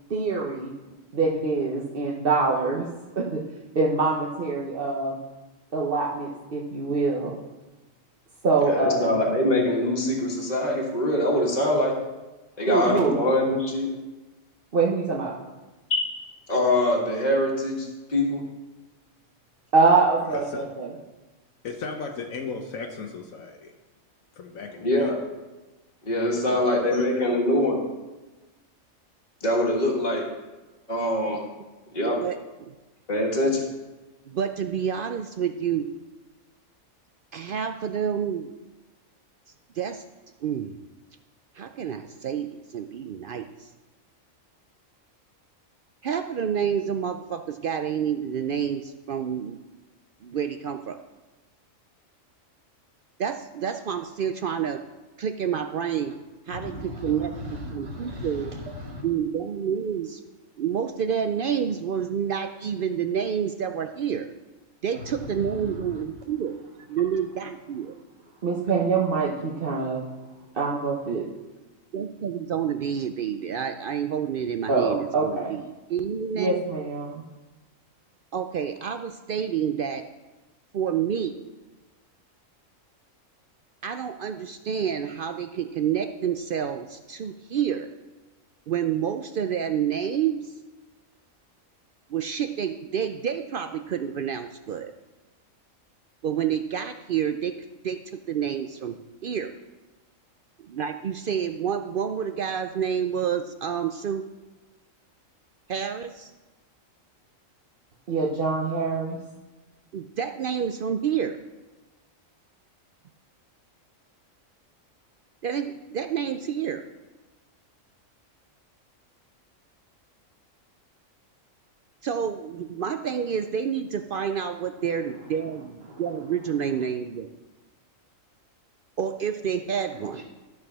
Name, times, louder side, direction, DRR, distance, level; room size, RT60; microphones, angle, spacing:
voice 1, 0.1-0.7 1.1-2.9 3.2-3.4 3.7-5.2 5.7-7.3 8.4-9.1 12.6-13.2 14.7-15.3 19.7-20.9 68.4-70.0 70.5-71.2 74.7-75.5 76.4-77.2 108.1-109.2, right 4 dB, 45° right, -4 dB, 1.1 m, -24 dB
voice 2, 8.6-11.9 12.6-13.9 15.9-16.1 16.5-18.4 24.8-25.2 26.0-27.8 29.4-30.3 30.9-31.4 31.9-32.2 33.1-33.6, left 1 dB, 30° left, -3 dB, 1.6 m, -23 dB
voice 3, 20.2-20.7 21.6-23.7 24.4-25.1 26.5-27.3, left 4 dB, 85° left, 2 dB, 1.3 m, -36 dB
voice 4, 32.0-32.4 34.3-35.9 37.3-38.5 39.8-40.0 40.4-40.7 41.6-43.7 46.0-49.6 50.2-51.0 53.2-54.8 55.2-56.1 56.5-58.5 59.0-60.2 60.6-64.3 64.8-66.6 66.9-67.9 71.9-76.6 78.3-80.0 80.7-81.5 83.8-87.9 88.7-90.5 92.1-94.9 96.2-97.5 97.8-98.0 98.3-99.0 99.2-99.5 100.6-104.2 105.7-106.3 109.9-111.4 115.4-116.8 122.0-127.3 129.0-130.2, right 8 dB, 65° right, 7 dB, 0.5 m, -28 dB
voice 5, 56.5-59.0 64.9-66.0 68.3-68.4 69.9-70.4 124.8-126.9 129.9-130.2, left 2 dB, 25° right, -8 dB, 2.4 m, -40 dB
13.0 x 4.9 x 6.1 m, 1.1 s
omnidirectional pair, 1.4 m